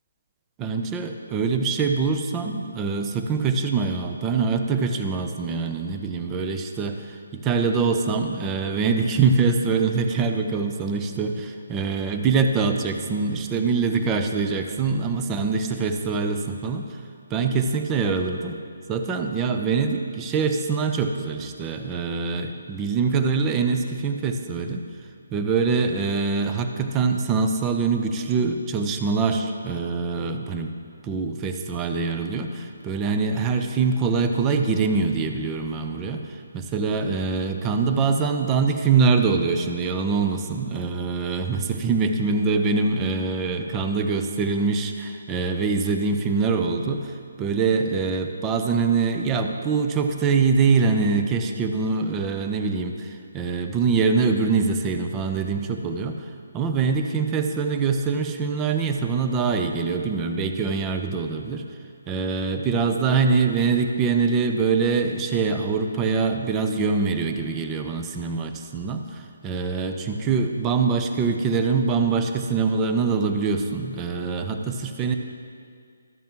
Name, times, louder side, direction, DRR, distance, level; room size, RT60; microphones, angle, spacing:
voice 1, 0.6-16.9 17.3-18.6 18.9-24.8 25.3-30.7 31.0-56.3 56.5-61.6 62.1-75.1, right 4 dB, 15° right, 5 dB, 0.4 m, -24 dB
13.0 x 7.1 x 2.9 m, 2.2 s
hypercardioid pair, 165°, 0 cm